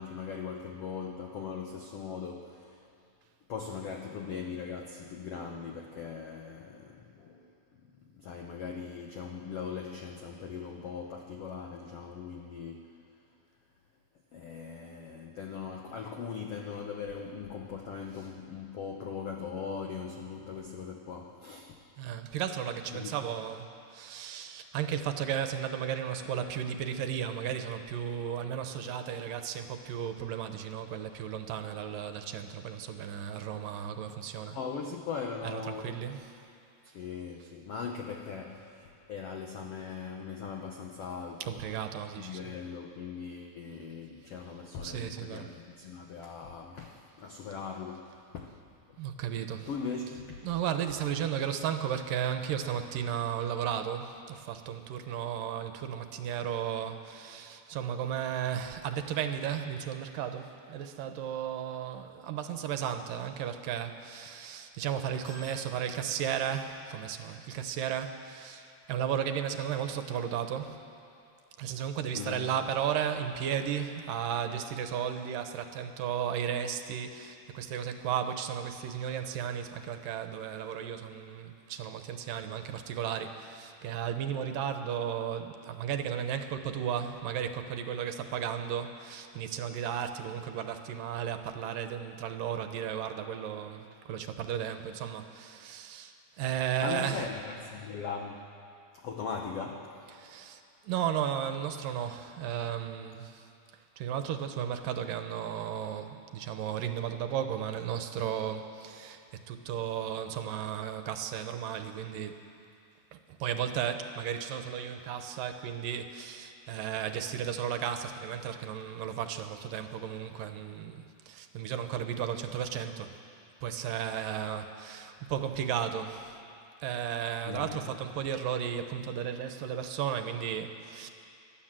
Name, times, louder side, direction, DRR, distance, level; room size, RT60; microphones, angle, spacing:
voice 1, 0.0-2.9 3.5-7.5 7.9-13.0 14.3-21.8 22.9-23.1 34.5-36.0 36.9-41.6 42.2-48.6 49.7-50.5 55.1-55.2 58.2-58.3 72.1-72.5 96.8-98.4 98.9-100.0 127.4-127.8, left 6 dB, 80° left, 2 dB, 1.3 m, -40 dB
voice 2, 22.0-34.6 35.4-36.3 41.4-42.5 44.8-45.5 49.0-49.7 50.4-70.8 71.6-97.3 100.1-103.5 104.0-112.4 113.1-123.2 123.6-126.4 126.8-131.1, right 9 dB, 75° right, 7 dB, 2.4 m, -34 dB
sound 1, 65.2-66.9 67.3-67.4 68.6-68.7, equal, 55° left, 6.0 m, -52 dB
29.5 x 12.0 x 7.5 m, 2.6 s
omnidirectional pair, 4.3 m